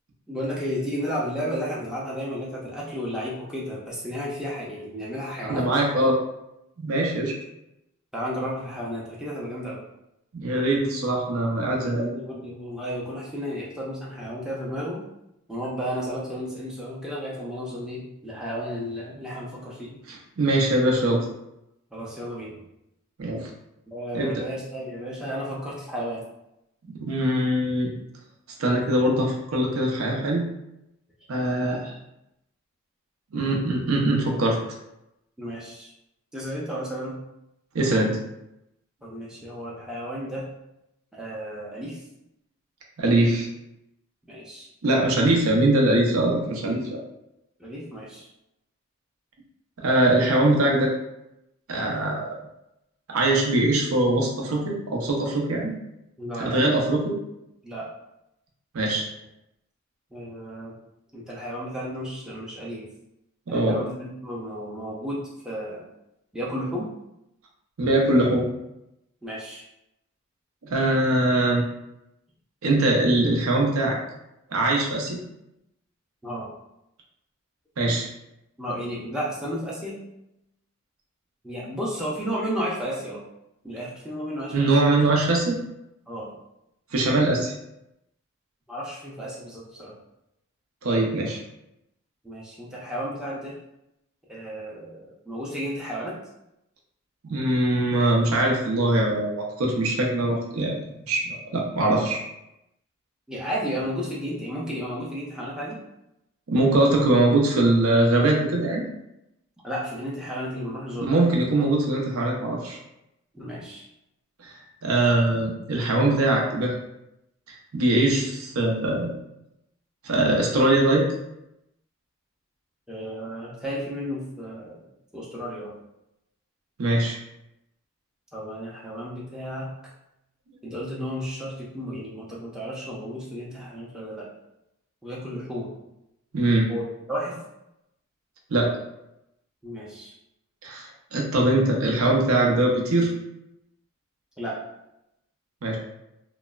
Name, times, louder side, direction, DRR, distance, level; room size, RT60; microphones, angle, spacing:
voice 1, 0.3-5.7 8.1-9.8 12.1-15.0 15.5-20.0 21.9-22.5 23.9-26.2 35.4-35.9 36.3-37.2 39.0-40.5 41.1-42.0 44.3-44.7 47.6-48.3 56.2-56.6 57.6-57.9 60.1-60.7 61.1-62.9 63.5-65.9 66.3-66.9 69.2-69.6 76.2-76.5 78.6-80.0 81.4-83.2 83.6-84.7 86.1-86.3 88.7-89.9 92.2-93.5 94.3-96.2 103.3-105.8 109.6-111.1 113.3-113.8 122.9-124.8 125.1-125.7 128.3-129.7 130.6-134.3 135.0-135.8 136.7-137.4 139.6-140.1 144.4-144.6, equal, 5° right, -6 dB, 0.5 m, -33 dB
voice 2, 5.5-6.2 6.8-7.3 10.3-12.1 20.1-21.2 23.2-23.5 24.1-24.4 26.9-27.9 28.6-30.5 31.3-31.9 33.3-34.8 37.7-38.2 43.0-43.5 44.8-47.0 49.8-50.9 51.7-52.4 53.1-55.7 56.4-57.2 58.7-59.0 63.5-63.8 67.8-68.5 70.6-71.6 72.6-74.0 74.5-75.2 77.8-78.1 84.5-85.5 86.9-87.5 90.8-91.4 97.2-102.2 106.5-108.9 111.1-112.8 114.4-114.5 114.8-116.7 117.7-119.1 120.0-121.1 126.8-127.2 136.3-136.7 138.5-138.8 140.6-143.1 145.6-145.8, right 1 dB, 80° right, -1 dB, 0.6 m, -22 dB
3.0 x 2.0 x 2.3 m, 0.85 s
head